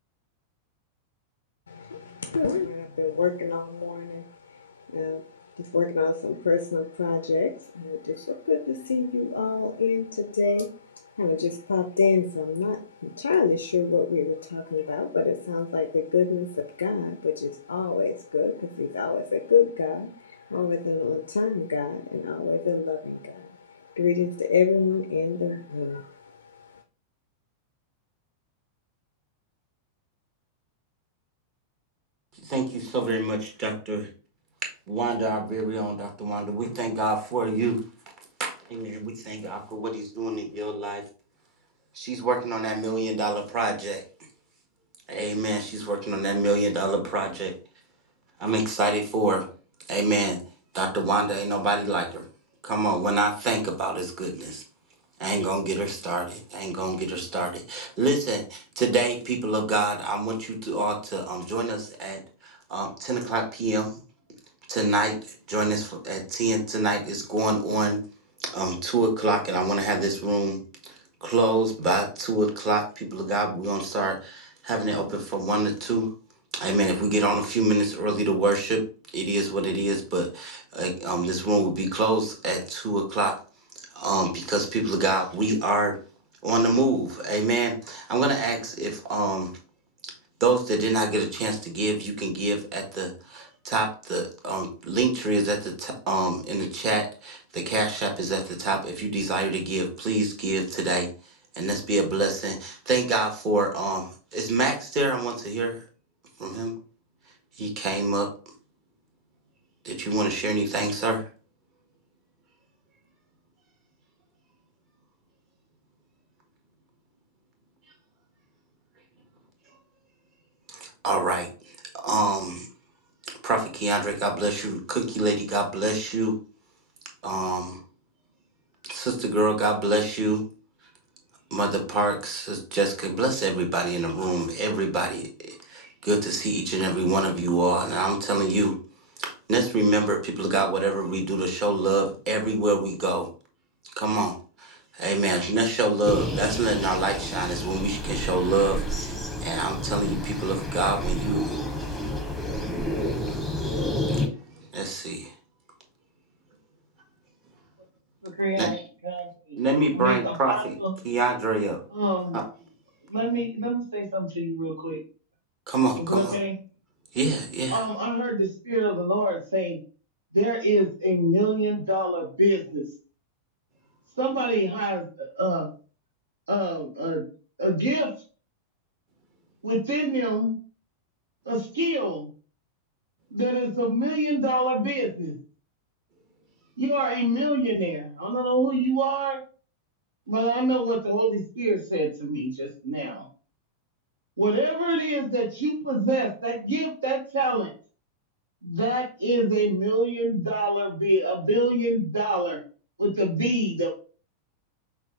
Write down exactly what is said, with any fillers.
I've been working all morning, uh, just working on some personal projects. And it's so good to see you all in today. Kind of just popped in, so I'm not entirely sure what we were talking about, but it sounds like the goodness of God, which is always good because He's always a good God, always an on-time God, and always a loving God. Greetings to everyone in the room. Thank you so very much, Doctor Wanda, our very own Doctor Wanda. We thank God for you. Amen. We thank God for what He's doing in your life. She's working on that million dollar project. Amen. She's working on that million dollar project. I'm excited for her. Amen. Doctor Wanda, ain't nobody like her. Come on, when I think about His goodness, I ain't gonna get her started. I ain't gonna get her started. Listen, today, people of God, I want you to all to um, join us at um, ten o'clock p.m. tonight. Join us at ten tonight. It's going on um, two o'clock, and I want to have this room closed by two o'clock. People of God, we're going to start having it open from one to two. Amen. If we get on a few minutes early to worship, it is what it is, but uh, um, this room will be closed at two o'clock. Um, because people of God, we are on the move. Amen. I'm going to ask if um those that did not get a chance to give, you can give at the top. The um link tree is at the top, um in the chat. The Cash App is at the top. If you desire to give, please give today, and let's be a blessing. Thank God for um. Is Max there? I want to hear from him. He came up. Did you want to share anything, sir? All right. Um, Prophet Keandre, God bless you. Cookie Lady, God bless you. Um, Sister Girl, God bless you. Mother Parks, Sister Jessica, bless everybody in the room. Everybody. Good to see each and every one of you all. And I'm telling you, let's remember, people of God, whatever we do to show love everywhere we go. Come on. Amen. Let's show love. That's letting our light shine, is when we can show love. And I'm telling you, people of God, when you, let's see. Let, let me bring Prophet Keandre up. Um, uh, let me let me say something to you real quick. Come on, come okay? on. Yeah, yeah. Um, I heard the Spirit of the Lord say there is a million dollar business. Somebody has uh, uh, a a gift within them, a skill that is a million dollar business. You are a millionaire. I don't know who you are, but I know what the Holy Spirit said to me just now. Whatever it is that you possess, that gift, that talent, that is a million dollar, bi- a billion dollar with the B, the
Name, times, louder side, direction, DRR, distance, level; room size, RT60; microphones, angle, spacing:
voice 1, 1.7-26.3 26.6-26.8, left 5 dB, 75° left, 7 dB, 0.4 m, -26 dB
voice 2, 32.4-34.1 34.9-37.8 38.7-41.0 41.9-44.0 45.1-47.5 48.4-49.5 49.9-50.4 50.7-52.2 52.6-54.6 55.2-64.0 64.7-68.0 68.4-70.9 71.2-76.1 76.5-78.8 79.1-83.4 83.9-86.0 86.4-89.5 90.4-101.1 101.5-105.8 106.4-106.8 107.6-108.3 109.8-111.2 120.7-121.5 122.0-122.7 123.3-126.4 127.2-127.8 128.9-130.4 131.5-138.8 139.2-143.3 144.0-149.1 149.4-151.5 154.5-155.3 158.6-158.8 159.6-160.7 161.0-161.8 162.3-162.4 165.7-166.4 167.1-167.8, right 2 dB, 35° right, 3 dB, 1.3 m, -26 dB
sound 1, 146.0-154.3, left 1 dB, ahead, 0.9 m, -30 dB
voice 3, 158.2-158.8 159.0-159.6 159.9-160.9 161.9-162.4 163.1-165.0 166.0-166.6 167.7-169.8 170.3-172.9 174.2-175.7 176.5-177.2 177.6-178.1 179.6-180.6 181.5-182.3 183.3-185.4 186.8-189.4 190.3-193.3 194.4-197.7 198.6-202.6 203.0-203.9, right 1 dB, 75° right, -1 dB, 0.9 m, -25 dB
5.7 x 2.4 x 3.6 m, 0.37 s
figure-of-eight pair, 90°, 0 cm